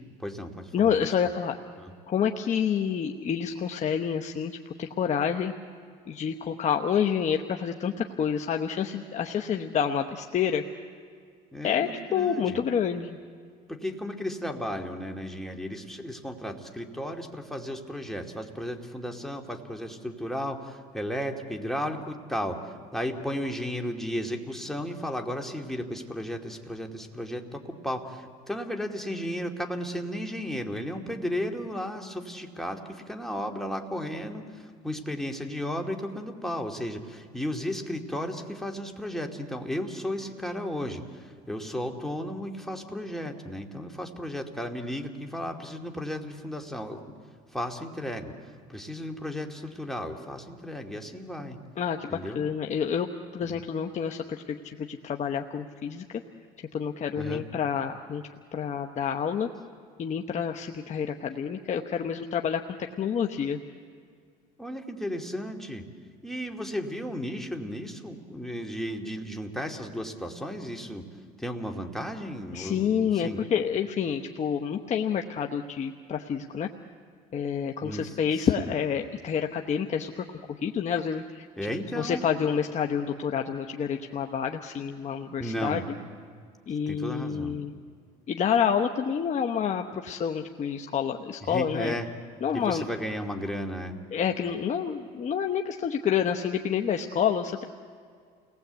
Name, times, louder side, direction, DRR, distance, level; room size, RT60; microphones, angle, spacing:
voice 1, 0.2-0.9 1.8-1.9 11.5-12.6 13.7-47.1 47.5-48.3 48.7-51.6 52.1-52.4 53.4-53.5 57.2-57.5 64.6-65.9 66.2-71.0 71.4-73.4 77.8-78.7 81.6-82.2 85.4-85.8 86.9-87.5 91.4-92.1 92.5-93.9, equal, ahead, 3 dB, 2.4 m, -34 dB
voice 2, 0.7-1.6 2.1-5.5 6.1-10.6 11.6-13.2 51.8-53.1 53.3-56.0 56.7-58.2 58.5-59.5 60.0-62.6 63.0-63.6 72.5-76.7 77.3-85.8 86.7-87.7 88.3-91.9 92.4-92.9 94.1-97.6, left 7 dB, 40° left, 4 dB, 1.1 m, -28 dB
29.5 x 19.5 x 8.2 m, 2.1 s
cardioid pair, 105°, 18 cm